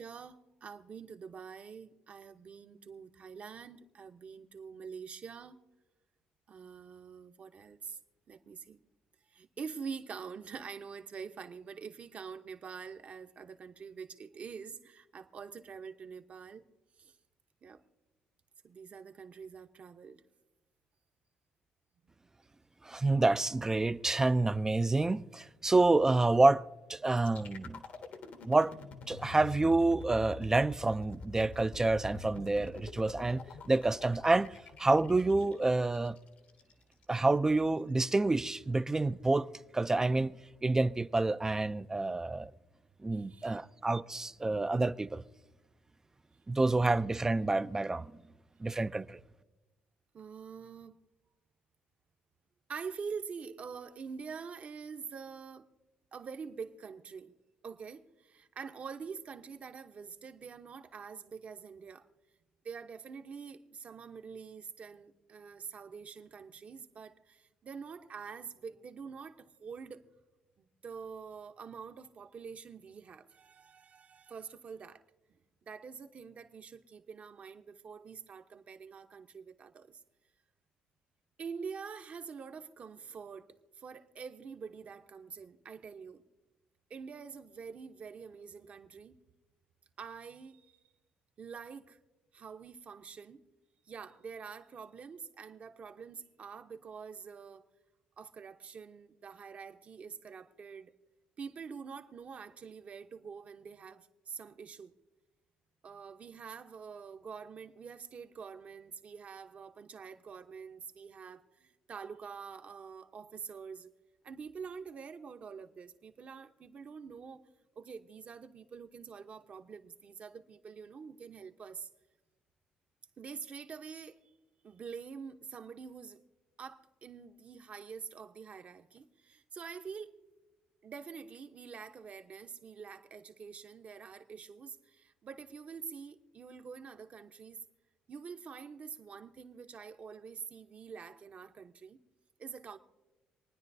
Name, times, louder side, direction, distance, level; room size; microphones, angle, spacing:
voice 1, 0.0-5.6 6.5-8.0 8.3-8.8 9.3-16.6 17.0-17.2 17.6-17.8 18.6-20.2 22.0-22.2 43.1-43.6 50.1-51.0 52.7-55.7 56.1-57.3 57.6-62.1 62.6-70.0 70.6-75.0 75.6-80.0 81.4-86.2 86.9-89.2 90.0-90.8 91.4-92.0 92.3-93.4 93.8-97.6 98.2-100.9 101.4-104.9 105.8-113.9 114.2-117.5 117.8-121.9 123.2-124.2 124.6-126.2 126.6-130.2 130.8-137.6 138.1-142.0 142.4-142.8, right 6 dB, 45° right, 0.9 m, -46 dB
voice 2, 22.9-26.6 26.9-27.8 28.4-28.7 29.1-33.4 33.7-34.5 34.8-36.1 37.1-39.5 39.7-40.3 40.6-42.5 43.0-45.2 46.5-48.1 48.6-49.2, right 2 dB, 15° right, 0.4 m, -28 dB
sound 1, 27.2-37.2, left 3 dB, 65° left, 1.4 m, -47 dB
27.0 x 9.8 x 2.7 m
cardioid pair, 90°, 3 cm